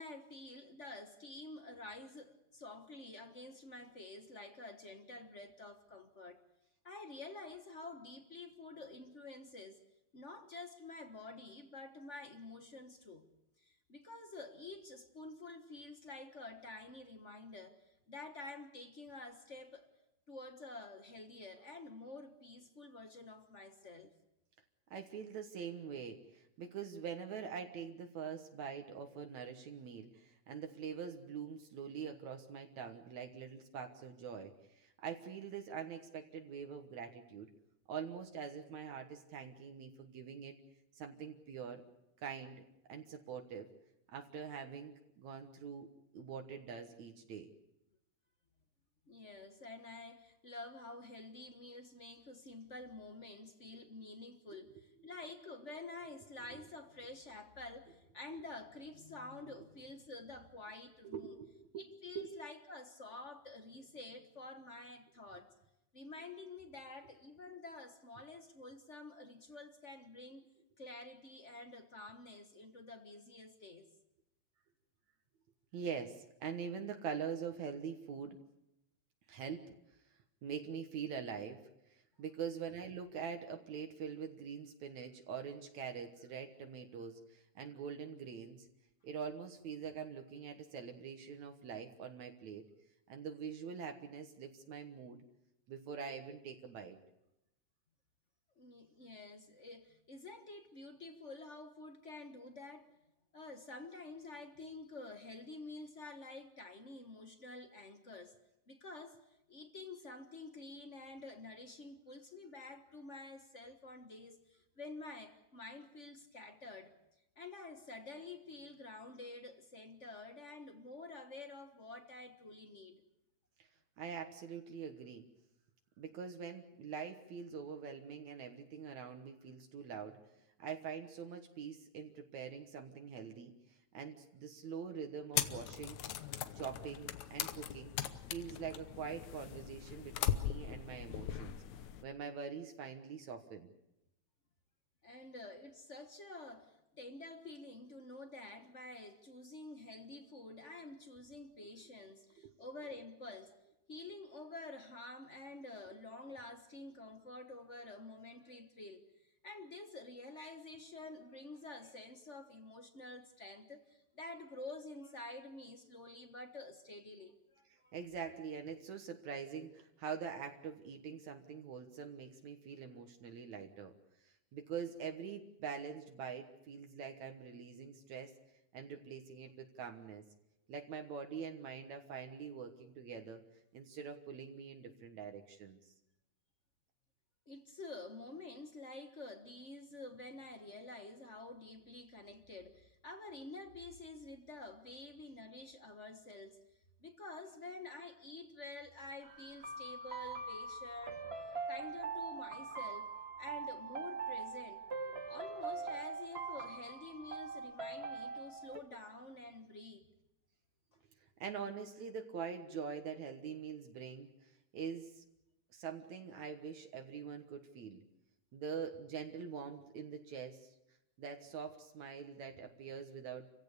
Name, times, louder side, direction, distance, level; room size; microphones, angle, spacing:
voice 1, 0.0-6.4 6.8-9.8 10.1-13.3 13.6-24.1 49.1-61.4 61.8-65.5 65.9-70.4 70.8-73.9 98.6-102.9 103.3-108.4 108.7-116.9 117.4-123.0 145.0-153.5 153.9-159.0 159.4-167.9 187.5-196.6 197.0-203.1 203.4-204.8 205.3-210.1, left 2 dB, 40° left, 1.0 m, -50 dB
voice 2, 24.9-37.5 37.9-40.5 41.0-41.8 42.2-42.6 42.9-43.7 44.1-45.9 46.1-47.5 54.5-54.6 61.0-61.9 62.2-62.4 75.7-78.4 79.3-79.8 80.4-81.6 81.9-88.7 89.0-92.6 93.1-95.2 95.7-97.0 123.6-123.7 124.0-125.2 126.0-130.2 130.6-136.0 136.5-137.9 138.3-141.6 142.0-143.7 152.4-152.5 167.9-173.9 174.2-178.3 178.7-180.2 180.7-183.4 183.7-185.9 211.4-215.2 215.7-218.0 218.5-220.7 221.2-223.6, right 7 dB, 75° right, 2.7 m, -44 dB
sound 1, 135.3-142.0, left 10 dB, 80° left, 2.3 m, -39 dB
sound 2, 199.2-208.8, right 4 dB, 40° right, 0.8 m, -42 dB
29.0 x 16.0 x 8.2 m
omnidirectional pair, 3.3 m